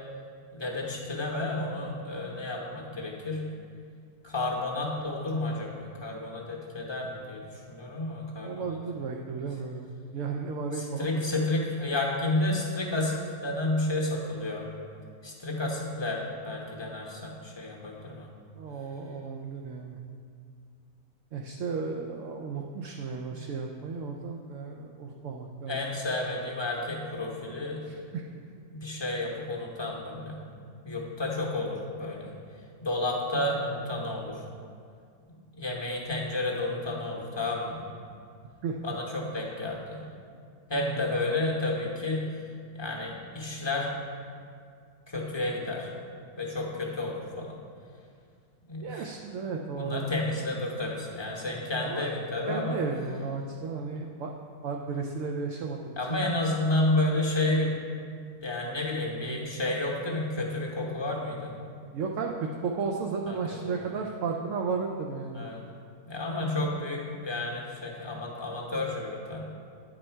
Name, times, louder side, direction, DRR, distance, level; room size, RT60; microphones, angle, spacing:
voice 1, 0.5-3.4 4.2-7.4 7.7-8.8 10.7-14.7 15.2-18.3 23.3-23.5 25.7-27.8 28.7-30.4 30.8-32.3 32.8-34.4 35.6-37.8 38.8-40.0 40.7-42.2 42.8-43.9 45.1-45.9 46.4-47.5 48.7-49.1 49.8-52.8 56.0-57.7 58.4-61.5 63.3-63.4 63.6-63.9 65.3-65.6 66.1-69.4, left 2 dB, 20° left, -2 dB, 0.8 m, -31 dB
voice 2, 8.4-11.1 18.6-20.0 21.3-25.8 27.9-28.4 38.6-38.7 40.8-41.0 48.8-50.1 51.8-52.1 52.5-54.3 54.6-56.3 61.9-65.5 66.4-66.7, right 5 dB, 70° right, 1 dB, 0.8 m, -34 dB
9.7 x 4.2 x 4.4 m, 2.3 s
omnidirectional pair, 1.6 m